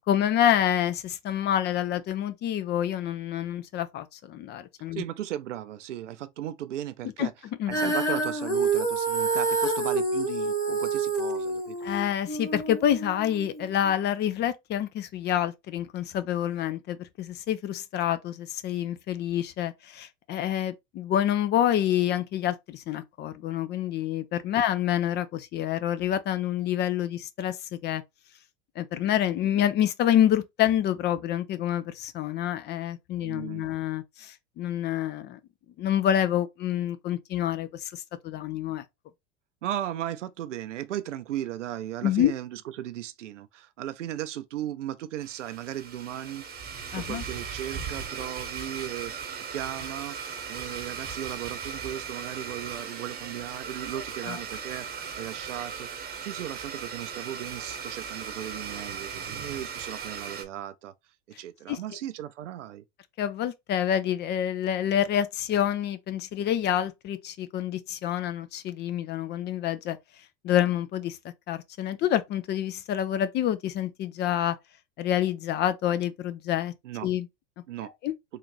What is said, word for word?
Come me, se sta male dal lato emotivo, io non non ce la faccio ad Sì, ma andarcene. tu sei brava, sì, hai fatto molto bene perché hai salvato la tua salute, la tua serenità, che questo vale più di un qualsiasi cosa, hai capito? Eh sì, perché poi sai, la la rifletti anche sugli altri inconsapevolmente, perché se sei frustrato, se sei infelice, eh, vuoi non vuoi anche gli altri se ne accorgono. Quindi per me almeno era così, ero arrivata ad un livello di stress che, ehm, per me era mi a mi stava imbruttendo proprio anche come persona e quindi Mh. non non non volevo, mhmm, continuare questo stato d'animo, ecco. No, ma hai fatto bene. E poi tranquilla dai, alla fine Mh-mh. è un discorso di destino. Alla fine adesso tu ma tu che ne sai, magari domani fai Ah-ah. qualche ricerca, trovi, ehm, ti chiama, ehm: "Ragazzi io ho lavorato in questo, magari voglio a voglio cambiare", l loro ti chiederanno: "Perché hai lasciato?" "Sì, sì, ho lasciato perché non stavo bene, sto cercando qualcosa di meglio, così, poi sono appena laureata", eccetera. Sì, Ma sì. sì, ce la farai. Perché a volte vedi, ehm, le le reazioni, i pensieri degli altri ci condizionano, ci limitano, quando invece dovremmo un po' distaccarcene. Tu dal punto di vista lavorativo ti senti già realizzato? Hai dei No, progetti? no. Okay. Pu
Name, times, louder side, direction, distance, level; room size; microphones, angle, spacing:
voice 1, 0.1-5.0 7.2-7.3 7.6-7.9 11.8-28.0 28.8-35.4 35.8-38.8 42.0-42.3 46.9-47.2 53.9-54.4 61.7-61.8 63.2-70.0 70.4-71.2 71.5-74.6 75.0-76.7 77.0-77.3 77.8-78.1, left 11 dB, 30° left, 0.4 m, -27 dB
voice 2, 4.9-7.3 7.7-11.7 33.2-33.7 39.6-46.4 46.9-49.1 49.5-50.2 50.5-60.9 61.4-62.8 76.8-77.1 77.7-77.9, right 12 dB, 80° right, 0.6 m, -36 dB
Female singing, 7.7-13.9, right 3 dB, 10° left, 1.4 m, -28 dB
Domestic sounds home sounds, 45.2-60.5, right 6 dB, 25° right, 0.9 m, -37 dB
3.7 x 2.4 x 3.1 m
hypercardioid pair, 90°, 36 cm